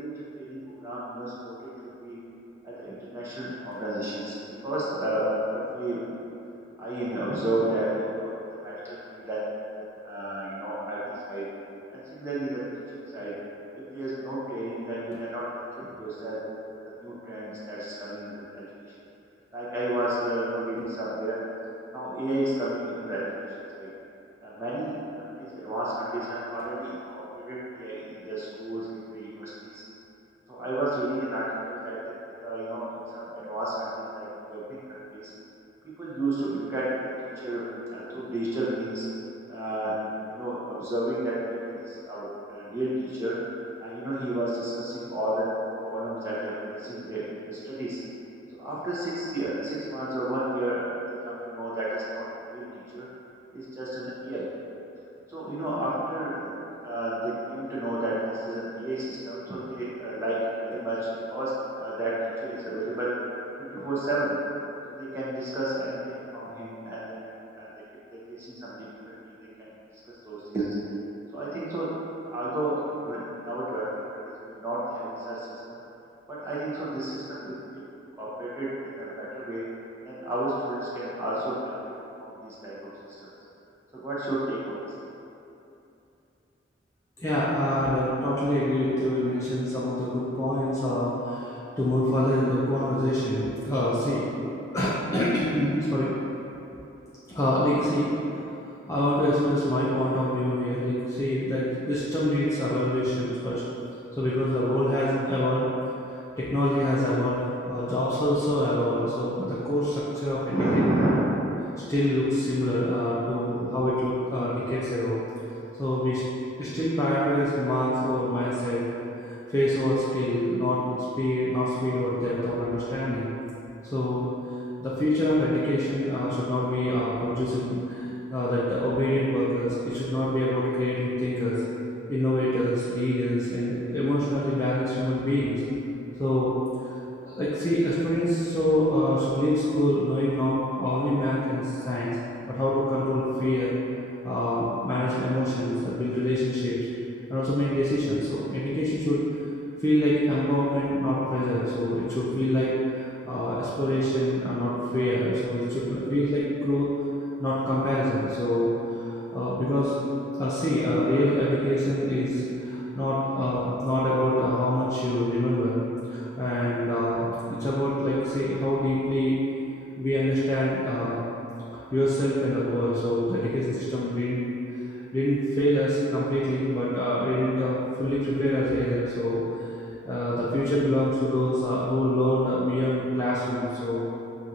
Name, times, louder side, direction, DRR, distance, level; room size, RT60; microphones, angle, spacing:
voice 1, 0.4-2.2 2.6-5.2 5.5-6.0 6.8-7.8 8.2-8.3 8.6-9.5 10.0-11.4 11.9-12.6 12.9-13.3 13.7-16.4 17.0-18.6 19.5-21.3 21.9-23.2 23.7-23.9 24.4-24.9 25.2-29.8 30.5-35.3 36.0-36.8 37.4-37.6 37.9-39.1 39.5-39.9 40.3-41.6 41.9-43.4 43.8-45.4 45.8-48.0 48.6-50.9 51.2-52.7 52.9-53.1 53.5-54.5 55.3-63.1 63.6-64.3 64.9-67.1 67.5-67.7 68.1-68.8 69.1-69.3 70.1-70.7 71.3-71.9 72.3-73.8 74.1-75.8 76.3-77.8 78.2-79.6 80.0-81.8 82.2-82.8 83.0-83.2 83.9-84.6 110.4-111.3 113.4-113.7, right 1 dB, 15° right, -9 dB, 0.8 m, -32 dB
voice 2, 87.2-94.2 94.7-96.1 97.3-98.1 98.9-103.6 104.2-105.7 106.1-109.9 110.2-110.8 111.9-115.2 115.8-116.2 116.6-118.8 119.3-123.3 123.8-124.3 124.8-131.6 132.1-135.6 136.2-136.5 136.9-142.2 142.5-143.7 144.2-146.8 147.3-149.2 149.8-156.9 157.4-159.9 160.4-165.8 166.1-169.4 170.0-171.2 171.7-174.4 174.9-179.7 180.0-184.0, left 1 dB, 15° left, -9 dB, 0.4 m, -26 dB
6.1 x 2.5 x 2.8 m, 2.8 s
head